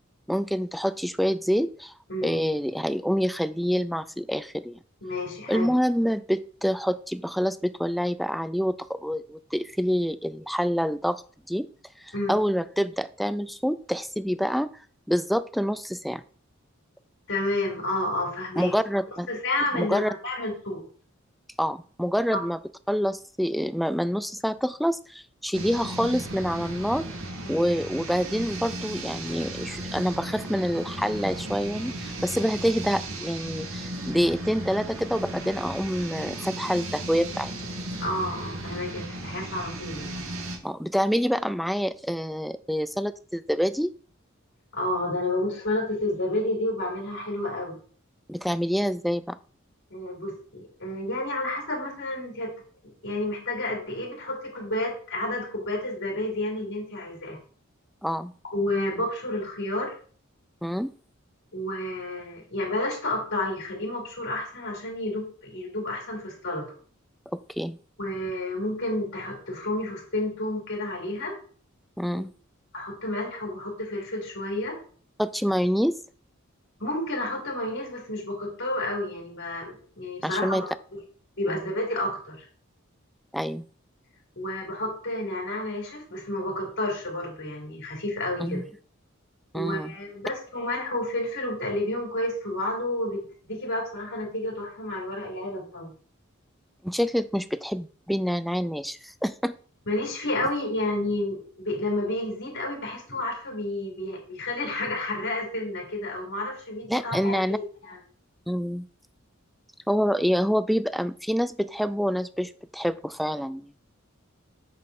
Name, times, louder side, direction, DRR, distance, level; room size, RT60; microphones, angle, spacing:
voice 1, 0.3-1.9 2.2-4.8 5.5-11.2 11.5-11.7 12.0-14.7 15.1-16.2 18.6-19.3 19.7-20.1 21.6-22.6 22.9-27.1 27.5-37.5 40.6-43.9 48.3-49.4 58.0-58.3 60.6-60.9 67.3-67.8 72.0-72.3 75.2-76.0 80.2-80.6 81.5-81.7 83.3-83.6 88.4-88.6 89.5-89.9 96.8-99.5 106.9-107.6 108.5-108.9 109.9-113.7, equal, ahead, 14 dB, 0.4 m, -27 dB
voice 2, 2.1-2.4 5.0-5.7 12.1-12.4 17.3-18.7 19.3-20.8 22.3-22.4 27.4-27.6 38.0-40.1 44.7-47.8 49.9-52.5 53.0-57.4 58.4-59.9 61.5-66.6 68.0-71.3 72.7-74.8 76.8-80.7 81.4-82.4 84.4-88.6 89.5-95.9 99.9-108.0, left 1 dB, 65° left, 0 dB, 3.4 m, -30 dB
sound 1, 25.5-40.6, right 1 dB, 85° right, 2.1 m, -36 dB
8.3 x 6.4 x 4.2 m, 0.44 s
head